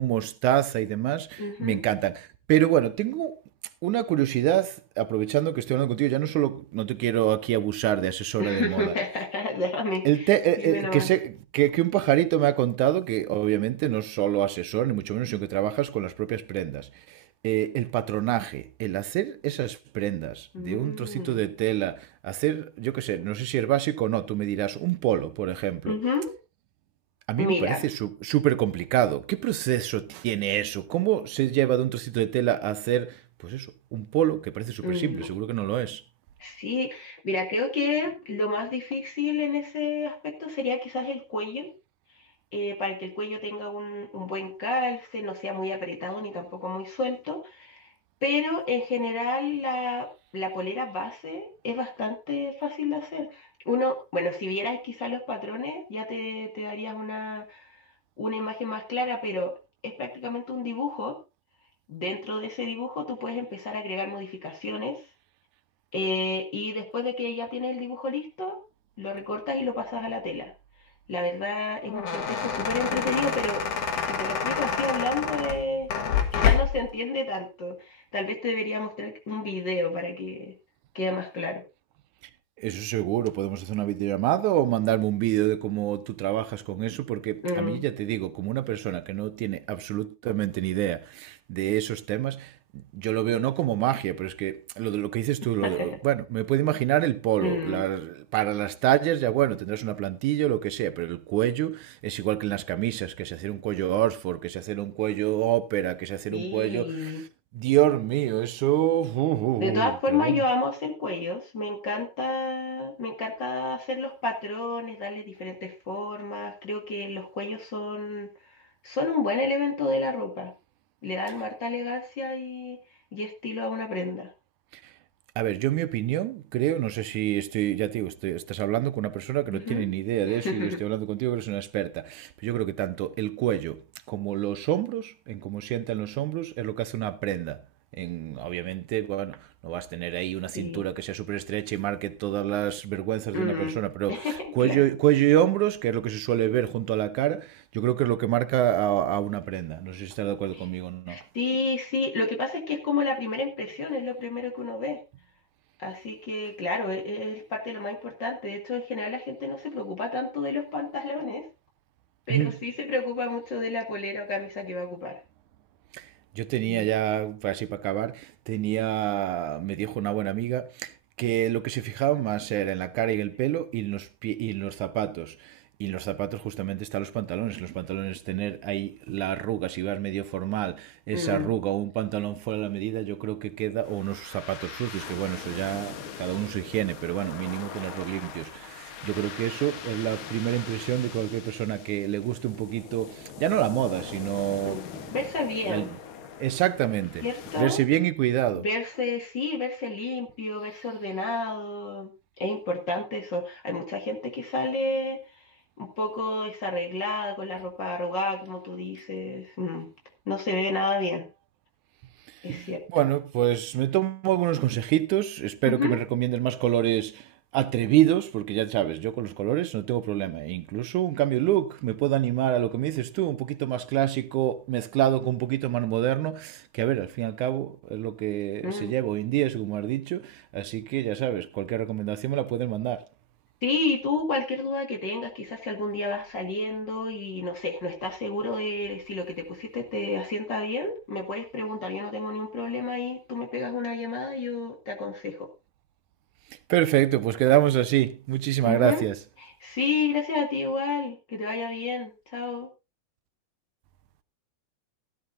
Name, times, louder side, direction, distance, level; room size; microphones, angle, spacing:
voice 1, 0.0-3.4 3.8-8.9 10.1-16.9 17.4-25.9 27.3-27.8 28.0-33.2 33.4-36.0 82.6-92.5 92.9-107.1 107.6-110.4 125.4-133.8 134.1-137.6 138.0-139.4 139.6-144.1 144.6-147.5 147.7-151.2 162.3-162.5 165.9-166.0 166.4-170.9 171.2-175.3 175.8-194.8 195.7-195.8 196.4-197.2 197.6-198.7 212.5-217.2 217.5-233.0 246.7-249.1, right 13 dB, 80° right, 2.2 m, -27 dB
voice 2, 1.4-1.8 8.4-10.3 10.6-11.1 20.5-21.4 25.9-26.4 27.4-27.9 34.8-35.3 36.4-41.7 42.5-47.9 48.2-50.1 50.3-57.7 58.2-59.5 59.8-61.2 61.9-65.0 65.9-68.6 69.0-70.5 71.1-73.6 74.0-75.9 76.3-80.5 80.9-81.6 87.4-87.9 95.6-96.0 97.4-97.8 106.3-107.2 109.6-118.3 118.8-120.5 121.0-122.8 123.1-124.3 129.5-129.9 130.2-130.8 140.5-140.9 143.3-143.8 144.1-144.9 150.5-150.7 151.1-155.0 155.8-161.4 162.3-165.2 166.7-166.9 181.1-181.6 194.7-196.0 197.2-197.8 198.5-202.1 202.4-205.2 205.8-209.9 210.3-211.3 212.4-213.0 215.6-216.0 228.6-229.0 233.6-245.5 248.6-249.0 249.4-252.7, left 3 dB, 40° left, 2.4 m, -30 dB
sound 1, 71.7-76.9, left 7 dB, 60° left, 2.5 m, -27 dB
sound 2, 183.8-197.6, left 8 dB, 80° left, 2.7 m, -41 dB
15.5 x 12.5 x 2.7 m
omnidirectional pair, 3.4 m